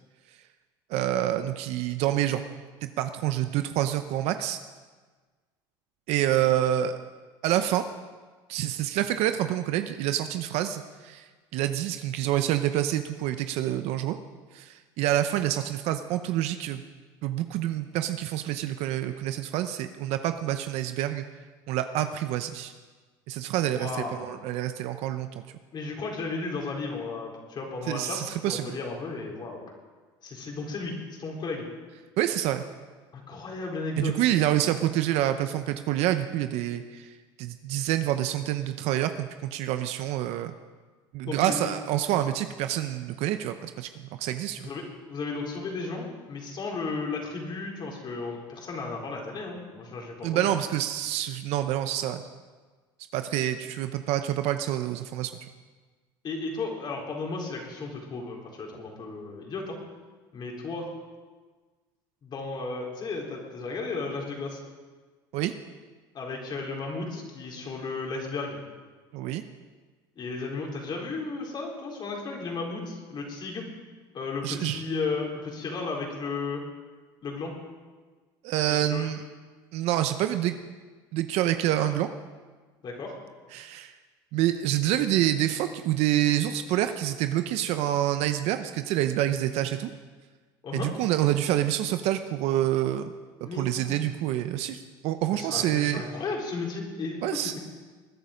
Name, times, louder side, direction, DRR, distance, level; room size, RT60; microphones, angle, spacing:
voice 1, 0.9-2.4 2.8-4.6 6.1-7.0 7.4-7.9 8.5-11.2 11.5-14.2 14.5-16.8 17.2-21.2 21.7-22.7 23.3-25.4 27.9-28.8 32.2-32.6 34.0-37.1 37.4-40.5 41.1-44.7 50.2-52.2 53.1-55.3 65.3-65.5 69.1-69.4 74.4-74.8 78.4-79.2 79.7-80.6 81.1-82.1 83.5-83.9 84.3-89.9 90.7-93.1 93.4-96.0 97.2-97.5, right 12 dB, 65° right, 9 dB, 0.7 m, -27 dB
voice 2, 23.7-24.3 25.7-29.6 30.2-30.9 31.2-31.7 33.1-34.3 41.2-41.7 44.6-44.8 45.1-50.5 56.2-59.8 60.3-60.9 62.2-64.6 66.1-68.6 70.2-73.7 74.1-76.6 77.2-77.5 78.9-79.1 82.8-83.1 90.6-90.9 93.4-94.1 95.3-97.6, left 3 dB, 40° left, -1 dB, 4.1 m, -34 dB
20.5 x 10.5 x 5.2 m, 1.4 s
supercardioid pair, 105°, 11 cm